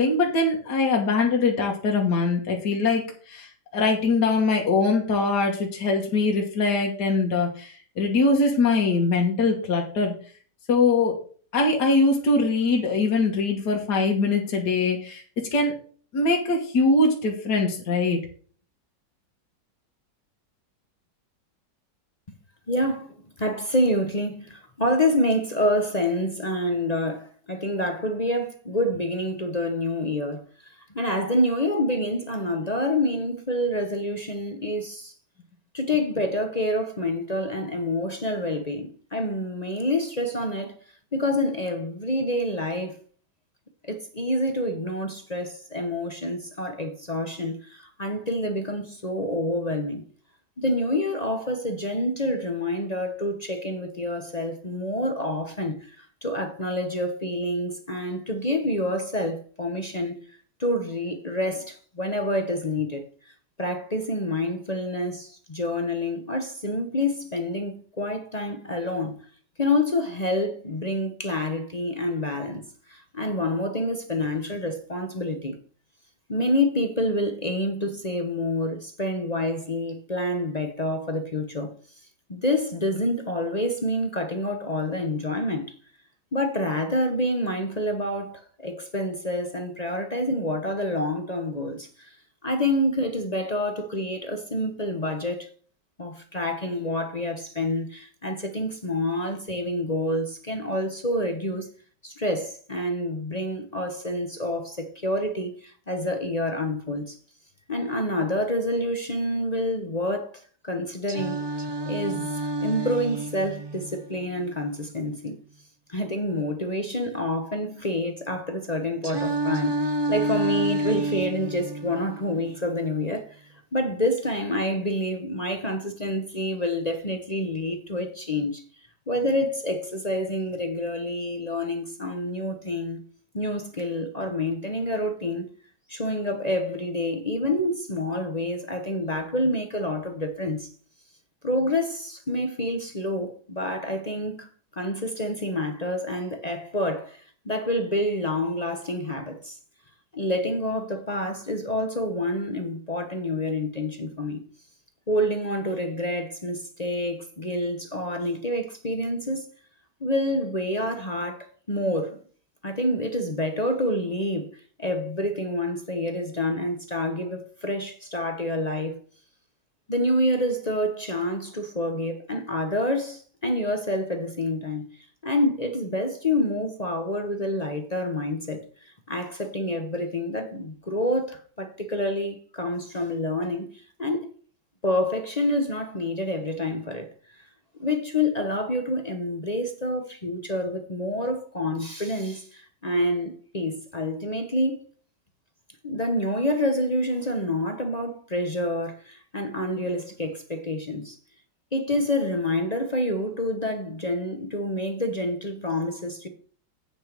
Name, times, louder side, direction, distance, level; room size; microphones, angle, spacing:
voice 1, 0.0-3.5 3.7-10.1 10.7-11.2 11.5-15.2 15.5-15.8 16.1-18.2, left 3 dB, 65° left, 2.0 m, -22 dB
voice 2, 22.7-35.1 35.7-40.8 41.1-43.0 43.8-50.0 50.6-60.2 60.6-63.3 63.6-69.2 69.6-75.6 76.3-81.7 82.3-85.7 86.3-92.2 92.4-95.5 96.0-101.7 102.0-107.2 107.7-110.3 110.6-111.4 111.8-115.4 115.9-128.6 129.1-133.0 133.3-135.5 135.9-140.7 141.4-149.6 150.1-154.4 155.1-159.5 160.0-162.2 162.6-164.5 164.8-169.0 169.9-174.9 175.2-183.7 184.0-184.3 184.8-187.4 187.8-194.8 195.8-201.2 201.7-206.3, left 1 dB, 30° left, 0.8 m, -27 dB
Singing, 111.1-115.1 119.0-123.1, right 1 dB, 30° right, 0.4 m, -29 dB
8.9 x 5.2 x 6.0 m
omnidirectional pair, 1.9 m